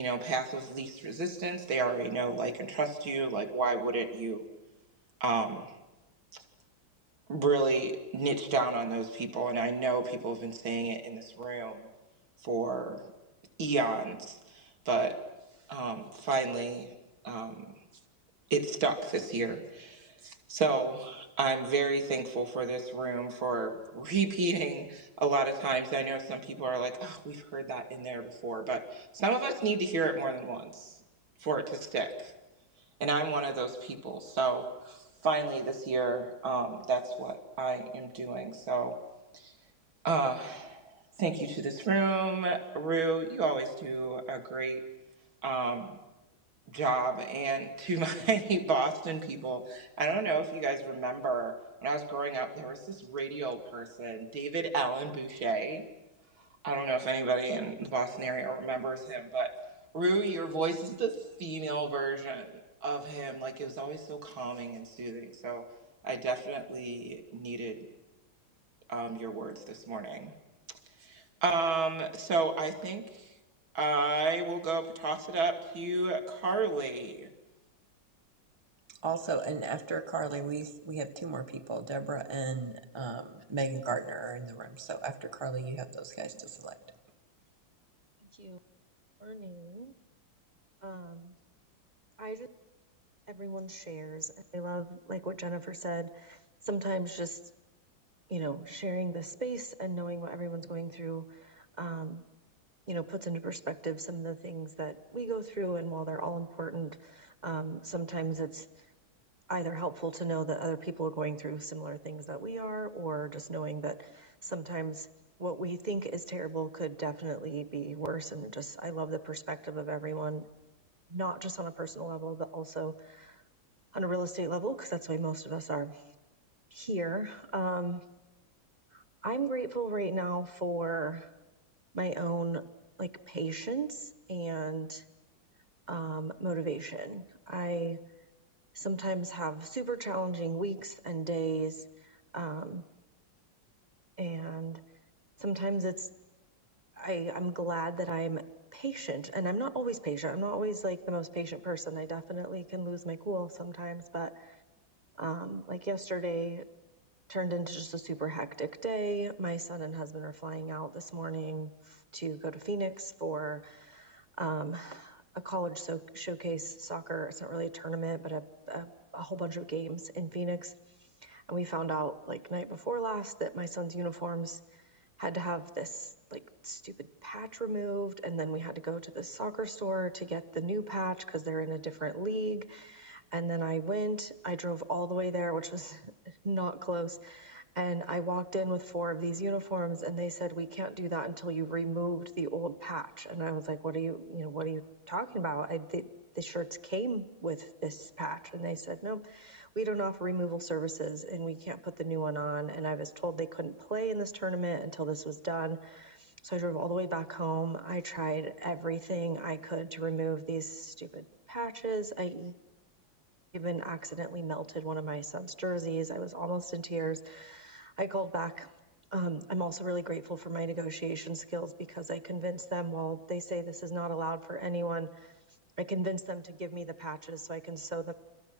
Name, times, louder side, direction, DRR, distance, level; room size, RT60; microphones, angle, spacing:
voice 1, 0.0-4.4 5.2-5.7 7.3-11.9 12.4-13.0 13.6-15.2 15.7-16.9 17.2-17.7 18.5-30.9 31.4-32.3 33.0-39.0 39.3-39.5 40.0-40.8 41.2-44.8 45.4-45.9 46.7-55.8 56.6-59.5 59.9-62.5 62.8-65.6 66.0-67.8 68.9-70.3 71.0-73.2 73.7-77.3, right 3 dB, 85° right, 6 dB, 3.5 m, -31 dB
voice 2, 78.9-86.8, right 4 dB, 15° right, 10 dB, 1.2 m, -35 dB
voice 3, 89.2-89.9 90.8-91.3 92.2-92.5 93.3-96.4 96.7-97.4 98.3-102.2 102.9-108.7 109.5-115.1 115.4-120.5 121.1-123.4 123.9-126.0 126.7-128.0 128.9-131.3 131.9-132.7 133.0-135.0 135.9-138.0 138.7-142.8 144.2-144.8 145.4-146.1 147.0-154.6 155.2-156.7 157.3-170.7 171.2-174.6 175.2-196.1 196.3-212.5 213.5-218.7 219.1-225.3 225.8-228.1, right 2 dB, 30° right, 12 dB, 0.8 m, -35 dB
29.0 x 29.0 x 6.2 m, 1.0 s
omnidirectional pair, 2.1 m